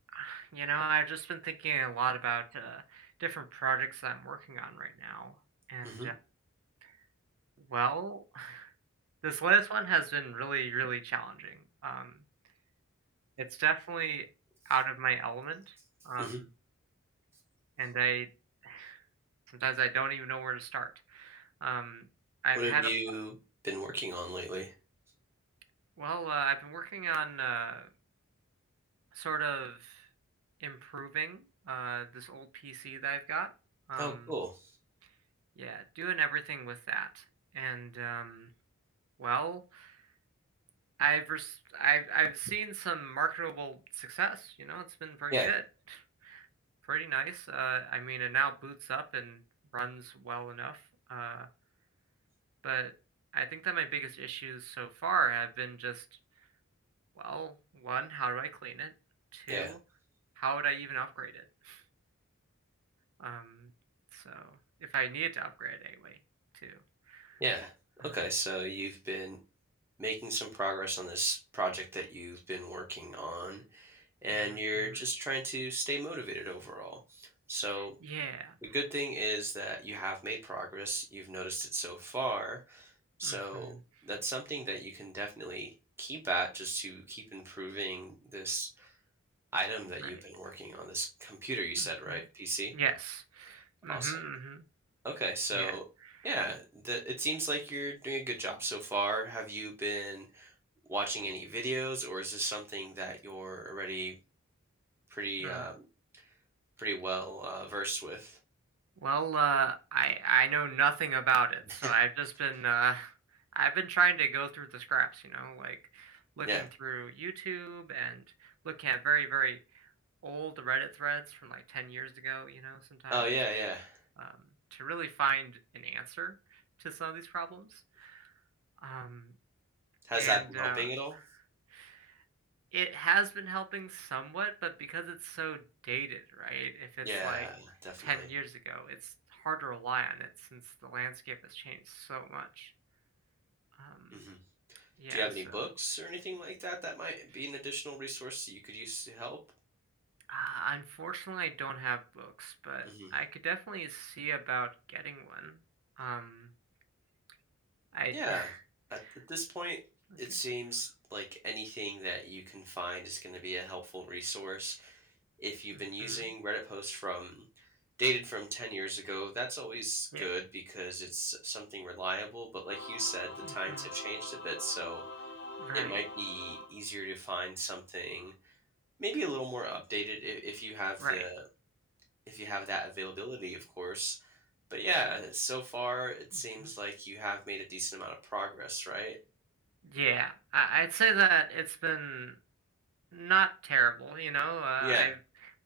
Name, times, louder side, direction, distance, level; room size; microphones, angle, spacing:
voice 1, 0.1-5.3 5.7-6.1 6.8-6.9 7.7-8.7 9.2-12.1 13.4-14.3 14.7-15.7 16.0-16.4 17.8-18.3 18.6-19.0 19.6-22.0 22.4-22.9 26.0-27.9 29.2-30.1 30.6-33.5 33.9-34.2 35.6-37.2 37.5-38.5 39.2-39.9 41.0-45.6 45.9-46.5 46.9-49.4 49.7-50.8 51.1-51.5 52.6-52.9 53.3-56.0 57.2-58.9 59.3-59.8 60.4-61.8 63.2-63.6 64.1-64.5 64.9-66.1 66.6-66.8 67.1-67.4 78.1-78.5 83.2-83.4 92.1-92.2 92.7-94.6 95.6-95.7 105.4-105.6 109.0-113.1 113.5-118.2 118.6-119.6 120.2-123.2 124.2-124.3 124.7-126.3 126.8-128.2 128.8-129.3 130.2-130.8 131.7-132.0 132.7-137.5 138.0-139.0 139.3-142.7 143.8-144.1 145.0-145.2 150.3-155.6 156.0-156.5 157.9-158.6 166.0-166.2 170.1-170.3 173.7-173.9 175.6-175.9 181.0-181.2 186.6-186.7 189.9-192.3 193.1-195.1, right 7 dB, 85° right, 0.5 m, -33 dB
voice 2, 22.6-23.3 23.6-24.7 34.0-34.7 45.3-45.5 59.5-59.8 67.4-67.7 68.0-69.4 70.0-78.0 78.6-82.9 83.2-83.7 84.1-85.7 86.0-88.9 89.5-92.7 93.4-93.6 93.9-94.2 95.0-95.8 96.2-100.5 100.9-104.1 105.1-105.7 106.2-106.3 106.8-108.4 111.8-111.9 116.4-116.7 123.1-124.0 130.1-131.1 137.0-138.3 144.1-144.4 144.7-149.4 152.8-153.1 158.1-158.5 158.9-159.0 159.3-159.8 160.2-165.1 165.4-167.7 168.0-175.0 175.7-178.5 179.0-181.4 182.3-184.4 184.7-189.2 194.8-195.1, right 2 dB, 10° right, 0.7 m, -36 dB
Singing / Musical instrument, 172.6-177.5, left 2 dB, 50° left, 0.7 m, -44 dB
4.1 x 2.5 x 2.6 m
head